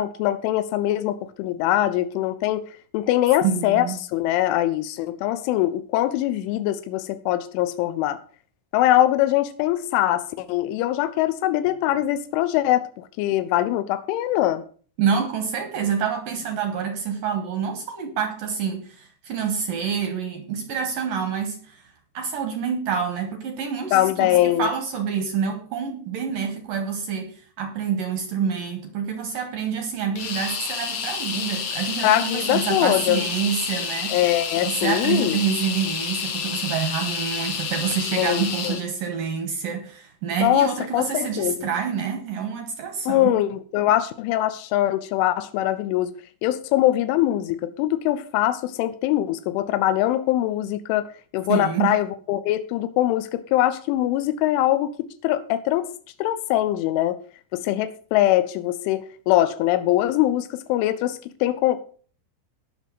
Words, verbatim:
que não tem essa mesma oportunidade, que não tem, não tem nem acesso, né, a isso. Então, assim, o quanto de vidas que você pode transformar. Então, é algo da gente pensar, assim, e eu já quero saber detalhes desse projeto, porque vale muito a pena. Não, com certeza. Eu estava pensando agora que você falou, não só o impacto, assim, financeiro e inspiracional, mas a saúde mental, né? Porque tem muitos estudos que Também. falam sobre isso, né? O quão benéfico é você aprender um instrumento, porque você aprende, assim, habilidades que você leva para a vida. A gente Pra aprende vida essa toda. paciência, né? É, Você aprende a ter assim, resiliência, porque você vai errar muito até você chegar num ponto de muito. excelência, né? E outra Nossa, que com você se certeza. distrai, né? É uma distração. Muito, eu acho relaxante, eu acho maravilhoso. Eu sou movida à música, tudo que eu faço sempre tem música. Eu vou trabalhando com música, eu vou na Sim, praia, eu vou correr, tudo com música, porque eu acho que música é algo que te, tra- é trans- te transcende, né? Você reflete, você, lógico, né? Boas músicas com letras que têm com-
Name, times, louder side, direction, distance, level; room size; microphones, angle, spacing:
voice 1, 0.0-2.7 2.9-8.2 8.7-14.6 23.9-24.7 32.0-33.2 34.1-35.4 38.1-38.8 40.4-41.7 43.1-46.1 46.4-51.1 51.3-55.9 56.2-57.2 57.5-61.8, left 14 dB, 90° left, 3.3 m, -22 dB
voice 2, 3.4-4.0 15.0-21.8 22.1-34.2 34.6-43.4 51.5-52.0, right 7 dB, 70° right, 2.2 m, -27 dB
sound 1, 30.2-38.8, left 6 dB, 65° left, 1.7 m, -29 dB
18.5 x 6.5 x 4.0 m
omnidirectional pair, 5.4 m